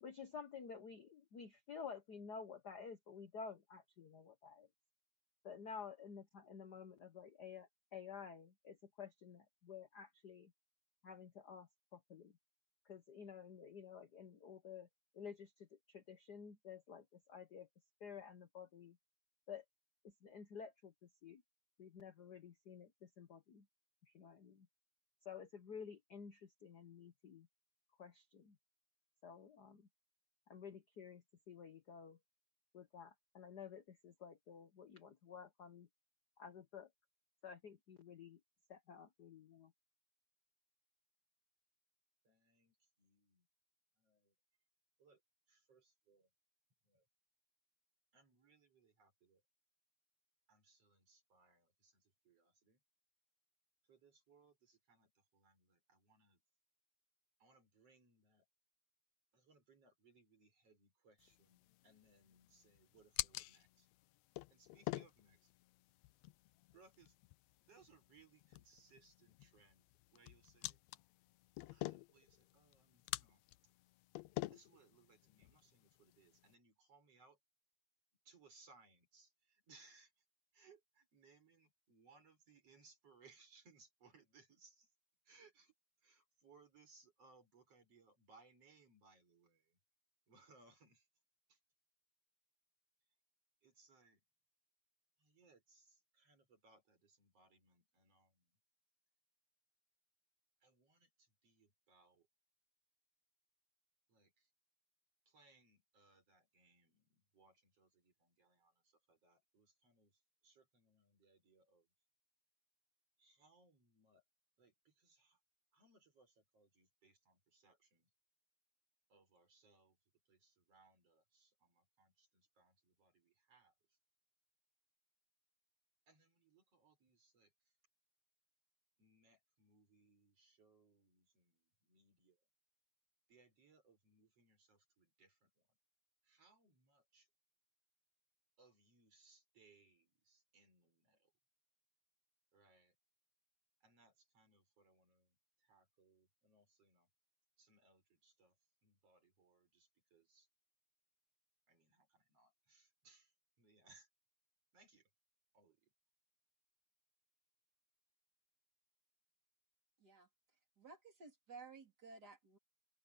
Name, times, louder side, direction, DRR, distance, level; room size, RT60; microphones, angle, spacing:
voice 1, 0.0-4.7 5.4-10.5 11.0-12.3 12.9-14.9 15.1-17.7 18.0-19.0 19.5-19.6 20.0-21.4 21.8-23.6 24.0-24.7 25.2-27.5 28.0-28.6 29.2-29.9 30.5-32.2 32.7-35.9 36.4-36.9 37.4-38.4 38.7-39.7, left 6 dB, 60° left, 1.0 m, -52 dB
voice 2, 42.2-43.5 44.0-44.4 45.0-45.2 45.5-46.3 46.8-47.1 48.1-49.4 50.5-52.8 53.8-56.4 57.4-58.5 59.3-63.9 64.5-65.5 66.7-67.2 67.6-70.8 71.7-73.4 74.5-77.4 78.3-80.3 80.5-85.0 85.3-89.8 90.3-91.1 91.5-91.6 93.6-94.2 95.2-98.6 100.6-102.3 104.1-104.5 105.3-111.9 113.2-114.2 114.6-115.4 115.7-118.1 119.1-120.0 120.3-124.0 126.1-127.7 129.0-132.4 133.3-135.8 136.2-137.3 138.6-141.3 142.5-143.0 143.8-147.1 147.6-148.6 148.8-150.5 151.7-154.1 154.7-155.1 155.5-155.9, right 4 dB, 55° right, 7.0 m, -69 dB
sound 1, 61.2-76.5, left 17 dB, 80° left, 1.6 m, -49 dB
voice 3, 160.8-162.6, right 4 dB, 30° right, 4.1 m, -56 dB
open air
omnidirectional pair, 3.4 m